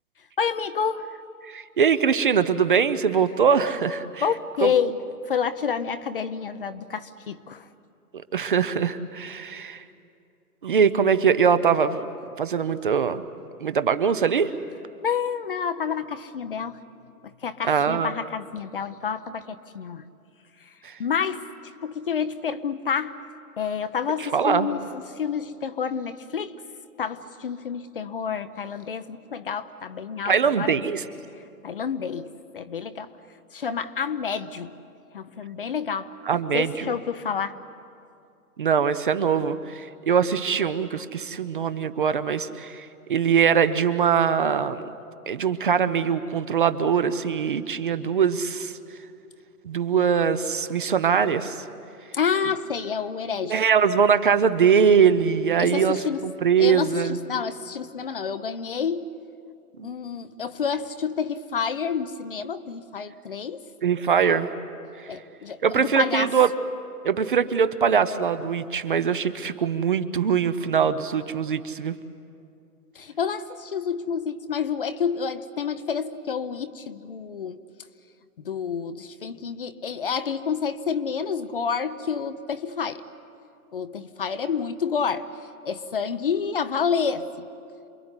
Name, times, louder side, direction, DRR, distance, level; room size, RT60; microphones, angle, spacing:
voice 1, 0.4-1.1 4.2-5.0 5.3-7.6 15.0-16.8 17.4-20.0 21.0-21.4 21.8-23.2 23.6-26.6 27.0-30.7 31.6-33.1 33.5-34.7 35.1-36.1 36.5-37.5 52.1-53.6 55.6-56.2 56.6-59.1 59.8-63.6 65.1-66.3 73.0-77.6 78.4-83.0 83.7-85.3 85.6-87.5, left 6 dB, 35° left, 12 dB, 0.7 m, -29 dB
voice 2, 1.5-4.2 4.6-4.7 8.3-9.8 10.6-12.0 12.4-13.2 13.6-14.5 17.6-18.1 20.8-20.9 24.2-24.7 30.2-31.0 36.3-37.0 38.6-44.9 45.3-48.7 49.6-51.6 53.5-57.2 59.8-59.9 63.8-64.5 65.6-66.5 67.0-71.9, right 7 dB, 35° right, 12 dB, 0.7 m, -22 dB
27.5 x 22.5 x 9.6 m, 2.5 s
hypercardioid pair, 160°, 47 cm